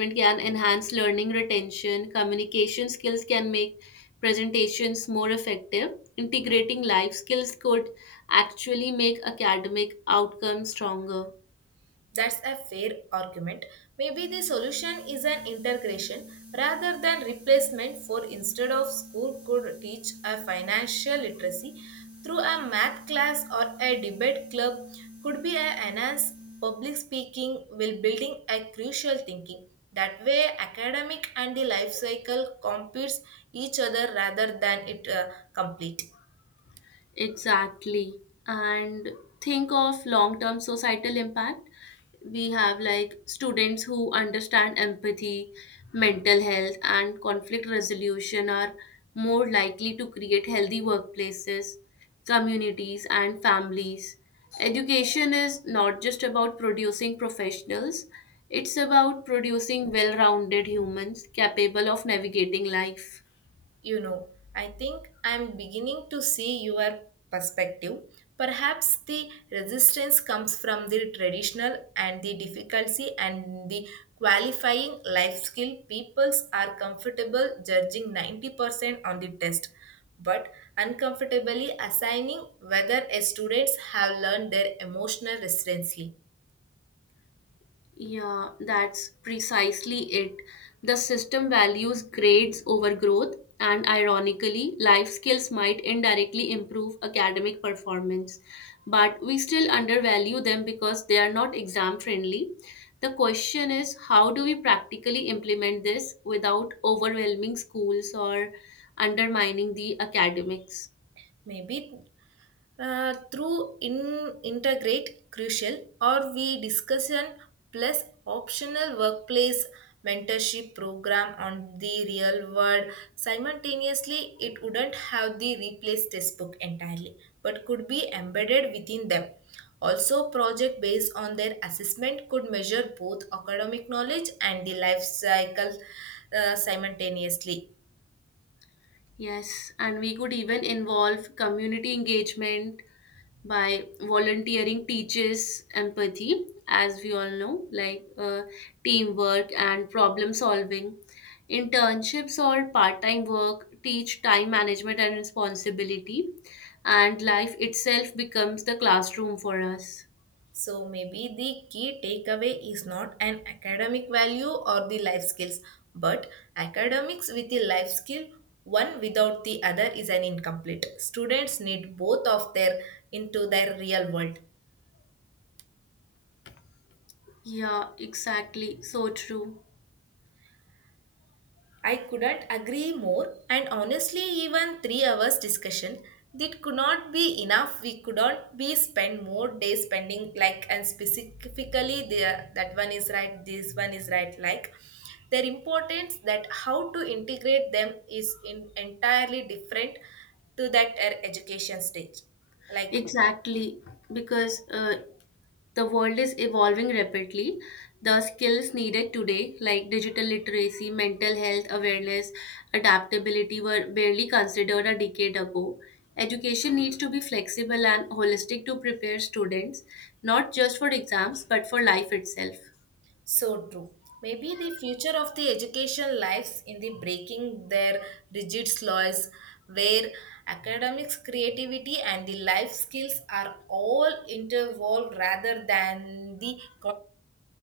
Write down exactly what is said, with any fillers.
can enhance learning retention, communication skills can make presentations more effective. Integrating life skills could actually make academic outcomes stronger. That's a fair argument. Maybe the solution is an integration rather than replacement, for instead of school could teach a financial literacy through a math class or a debate club could be a enhanced public speaking while building a crucial thinking. That way academic and the life cycle competes each other rather than it uh, complete. Exactly. And think of long term societal impact. We have like students who understand empathy, mental health, and conflict resolution are more likely to create healthy workplaces, communities, and families. Education is not just about producing professionals, it's about producing well rounded humans capable of navigating life. You know, I think I'm beginning to see your perspective. Perhaps the resistance comes from the traditional and the difficulty and the qualifying life skill. Peoples are comfortable judging ninety percent on the test, but uncomfortably assigning whether a students have learned their emotional resiliency. Yeah, that's precisely it. The system values grades over growth, and ironically, life skills might indirectly improve academic performance. But we still undervalue them because they are not exam friendly. The question is, how do we practically implement this without overwhelming schools or undermining the academics? Maybe uh, through in integrate crucial or we discussion plus optional workplace mentorship program on the real world simultaneously it wouldn't have the replace textbook entirely but could be embedded within them. Also project based on their assessment could measure both academic knowledge and the life cycle uh, simultaneously. Yes, and we could even involve community engagement by volunteering teaches empathy, as we all know, like uh, teamwork and problem solving. Internships or part time work teach time management and responsibility, and life itself becomes the classroom for us. So maybe the key takeaway is not an academic value or the life skills, but academics with the life skill, one without the other is an incomplete. Students need both of their into their real world. Yeah, exactly. So true. I couldn't agree more, and honestly, even three hours discussion that could not be enough. We could not be spend more days spending like and specifically there that one is right, this one is right. Like their importance that how to integrate them is in entirely different to that uh, education stage. Like Exactly. Because uh, the world is evolving rapidly. The skills needed today, like digital literacy, mental health awareness, adaptability, were barely considered a decade ago. Education needs to be flexible and holistic to prepare students, not just for exams, but for life itself. so true. Maybe the future of the education lies in the breaking their rigid laws where academics, creativity and the life skills are all interwoven rather than the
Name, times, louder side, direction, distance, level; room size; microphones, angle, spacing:
voice 1, 0.0-11.3 37.2-38.2 38.5-41.9 42.2-48.9 49.2-51.7 52.3-54.1 54.5-58.2 58.5-63.1 88.0-108.5 109.0-110.9 139.2-142.7 143.4-160.0 177.5-179.5 202.7-205.0 205.8-215.7 216.2-222.6 224.7-224.8, left 5 dB, 65° left, 0.3 m, -26 dB
voice 2, 12.1-16.2 16.5-26.3 26.6-29.6 29.9-36.1 63.8-64.3 64.5-67.0 67.3-68.0 68.4-86.1 111.2-112.0 112.8-117.4 117.7-127.1 127.4-137.6 160.6-168.3 168.7-174.4 181.8-200.3 200.6-202.1 202.7-203.0 223.3-223.9 224.2-236.9, right 6 dB, 80° right, 0.3 m, -28 dB
sound 1, 14.1-27.0, left 1 dB, 5° right, 0.4 m, -47 dB
2.1 x 2.0 x 3.8 m
head